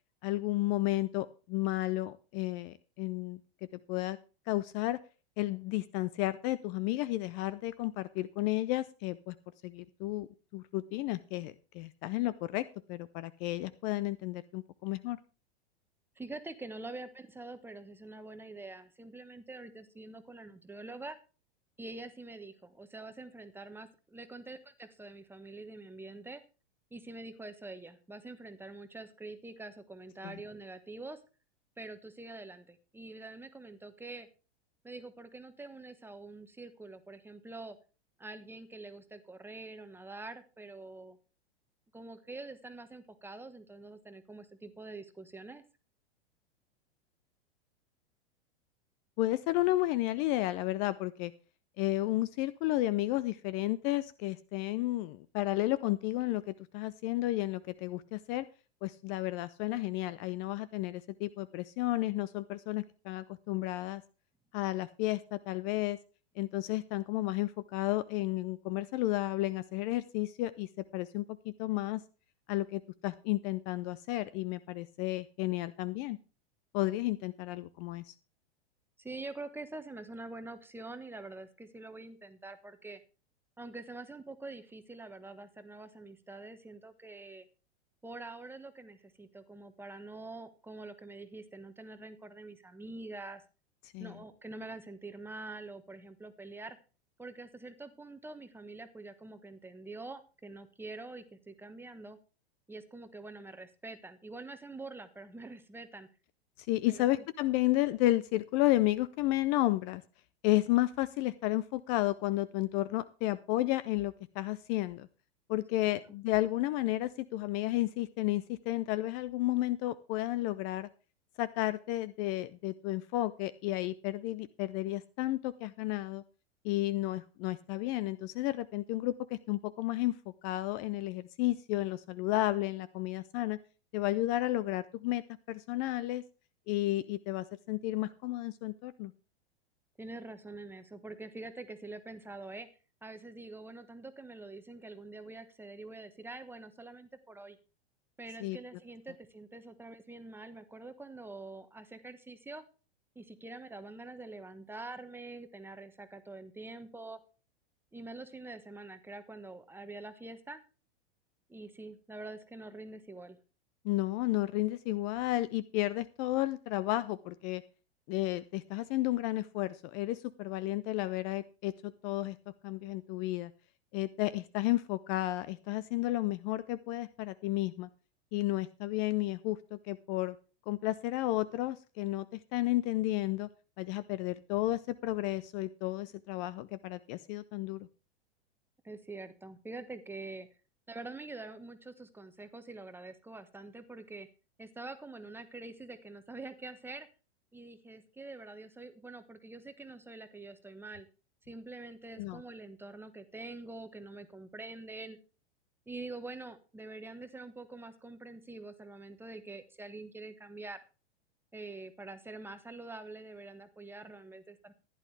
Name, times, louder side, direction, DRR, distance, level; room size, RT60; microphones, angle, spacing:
voice 1, 0.2-3.4 3.9-4.2 4.5-5.0 5.4-9.3 9.6-10.3 10.5-15.2 30.2-30.4 49.2-51.3 51.8-58.5 58.8-64.0 64.5-66.0 66.4-72.0 72.5-76.2 76.7-78.1 93.9-94.1 106.6-110.0 110.4-115.1 115.5-120.9 121.4-126.2 126.6-130.1 130.4-133.6 133.9-135.2 135.5-136.2 136.7-139.1 148.4-148.6 163.8-167.6 168.1-172.4 172.6-173.5 173.9-177.9 178.3-180.3 180.7-183.5 183.8-187.9 202.2-202.4, left 16 dB, 40° left, 17 dB, 0.6 m, -32 dB
voice 2, 16.2-21.2 21.8-26.4 26.9-31.2 31.8-34.3 34.8-37.8 38.2-41.2 41.9-45.6 79.0-83.0 83.6-87.4 88.0-93.4 94.0-96.8 97.2-102.2 102.7-106.1 106.9-107.1 115.7-116.0 140.0-142.7 143.0-147.6 148.2-152.6 153.1-157.2 157.9-160.6 161.5-163.4 188.8-190.5 190.9-194.3 194.6-197.1 197.5-201.1 201.5-205.2 205.9-210.8 211.5-214.7, right 2 dB, 5° right, 9 dB, 1.3 m, -46 dB
15.0 x 11.0 x 3.3 m, 0.35 s
hypercardioid pair, 110°, 32 cm